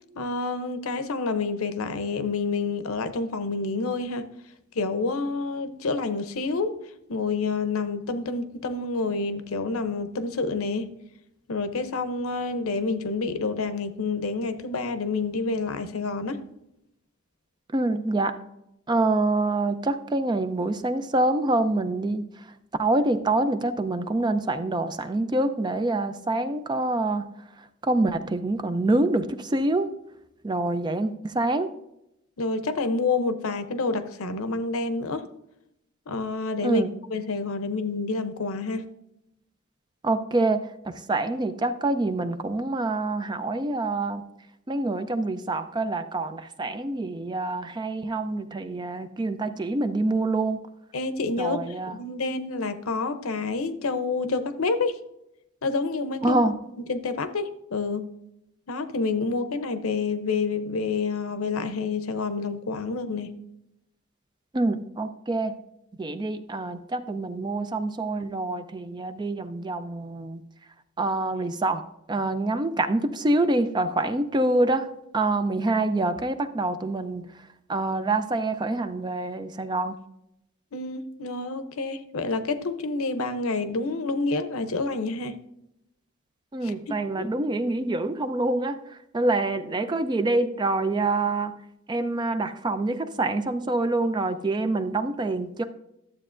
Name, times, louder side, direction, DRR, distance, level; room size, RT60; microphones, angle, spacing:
voice 1, 0.2-4.3 4.8-6.8 7.1-10.9 11.5-16.4 32.4-35.2 36.1-36.8 37.1-38.9 50.9-55.0 55.6-56.4 56.9-58.1 58.7-63.3 80.7-85.4 86.6-86.7 87.2-87.3, left 3 dB, 85° left, 11 dB, 0.7 m, -28 dB
voice 2, 17.7-18.3 18.9-22.2 22.8-27.3 27.9-29.3 29.5-29.9 30.4-31.7 36.6-36.9 40.0-40.6 41.1-44.2 44.7-50.6 51.4-51.9 56.2-56.5 64.5-65.5 66.0-70.4 71.0-71.8 72.1-74.8 75.1-77.2 77.7-79.9 86.5-88.8 89.1-91.5 91.9-95.6, right 2 dB, 20° right, 10 dB, 0.4 m, -26 dB
12.0 x 7.5 x 2.5 m, 0.83 s
head